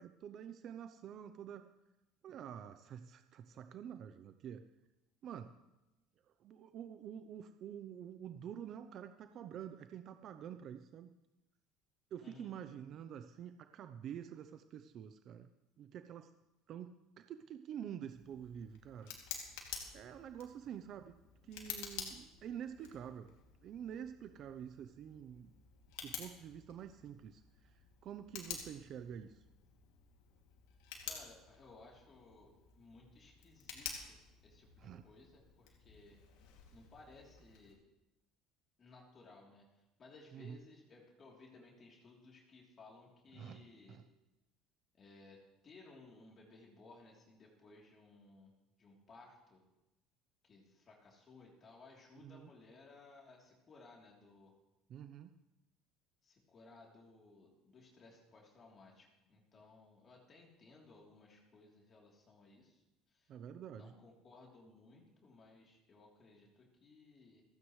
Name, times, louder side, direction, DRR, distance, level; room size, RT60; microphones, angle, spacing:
voice 1, 0.0-1.7 2.2-4.7 5.2-5.6 6.4-11.1 12.1-15.5 15.8-16.3 16.7-19.1 19.9-21.1 21.4-23.3 23.6-25.5 26.0-29.4 34.8-35.0 40.3-40.6 43.4-43.6 43.9-44.0 52.2-52.5 54.9-55.4 63.3-63.9, right 9 dB, 55° right, 9 dB, 0.7 m, -48 dB
Tick, 18.1-37.7, left 7 dB, 85° left, 2.6 m, -51 dB
voice 2, 31.0-37.8 38.8-44.0 44.9-45.4 45.6-48.5 48.8-49.6 50.4-54.5 56.2-63.3 63.7-67.4, left 3 dB, 35° left, -2 dB, 3.3 m, -60 dB
28.0 x 9.5 x 3.2 m, 0.98 s
supercardioid pair, 105°, 0 cm